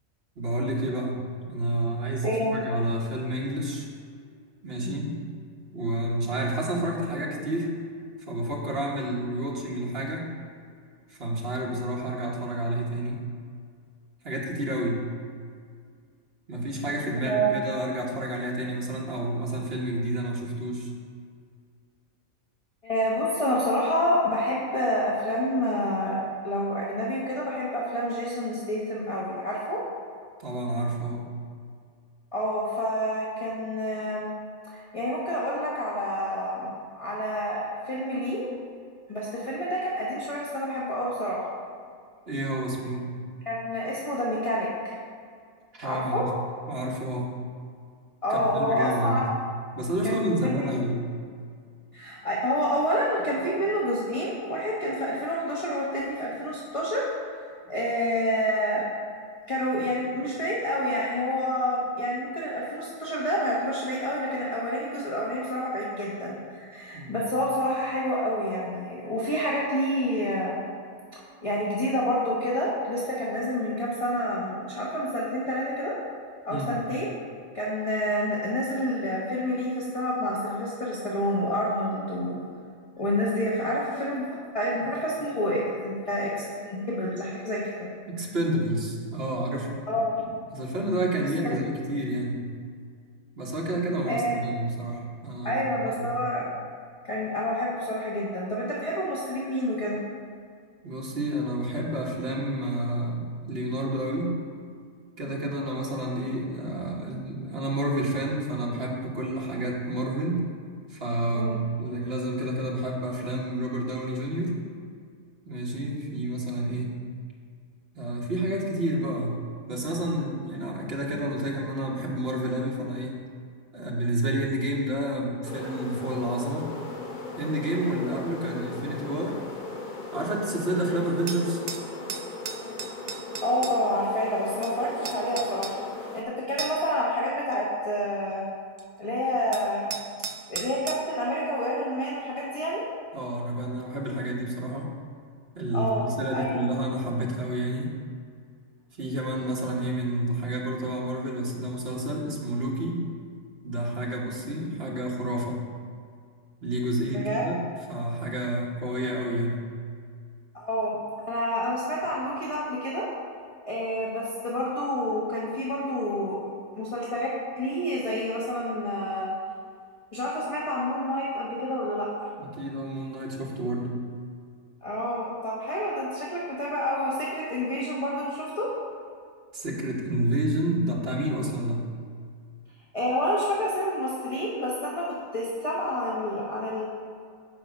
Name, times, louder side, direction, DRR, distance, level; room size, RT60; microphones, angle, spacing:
voice 1, 0.4-1.2 1.5-3.9 4.6-5.2 5.7-7.7 8.3-10.3 11.1-13.2 14.2-15.1 16.5-20.9 30.4-31.3 42.3-43.1 45.7-46.3 46.7-47.3 48.3-49.2 49.7-51.1 66.9-67.1 76.5-76.8 88.1-89.8 90.2-92.4 93.4-96.2 100.8-103.2 103.5-104.4 105.2-110.4 110.9-114.6 115.4-117.0 117.9-123.2 123.7-126.7 127.4-129.4 130.1-131.6 143.1-144.9 145.5-147.9 148.9-153.0 153.6-155.6 156.6-157.5 157.9-159.7 172.4-174.0 179.5-181.9, right 1 dB, 45° right, -3 dB, 1.6 m, -29 dB
voice 2, 2.2-2.5 4.8-4.9 17.3-17.5 22.8-29.8 32.3-34.3 34.6-38.5 39.1-41.5 43.5-45.0 45.8-46.2 48.2-49.2 50.0-50.7 51.9-57.0 57.7-58.8 59.5-70.6 71.4-75.9 76.4-77.1 77.5-82.4 83.0-87.9 89.9-90.2 94.1-94.4 95.4-96.5 97.0-100.0 111.3-111.6 133.4-135.8 136.1-138.4 139.0-139.9 140.5-142.8 145.7-146.6 157.1-157.4 160.5-161.0 161.3-163.1 163.6-166.4 166.7-169.3 170.1-172.3 174.8-178.7 182.9-186.8, equal, 25° left, -6 dB, 1.2 m, -28 dB
sound 1, 125.4-136.2, left 3 dB, 40° left, 0.8 m, -38 dB
sound 2, 131.0-133.8 134.6-134.7 135.0-135.8 136.6-137.0 137.5-137.6 138.8-138.9 139.5-141.0, right 6 dB, 90° right, 1.1 m, -36 dB
8.1 x 5.9 x 5.2 m, 2.2 s
omnidirectional pair, 1.4 m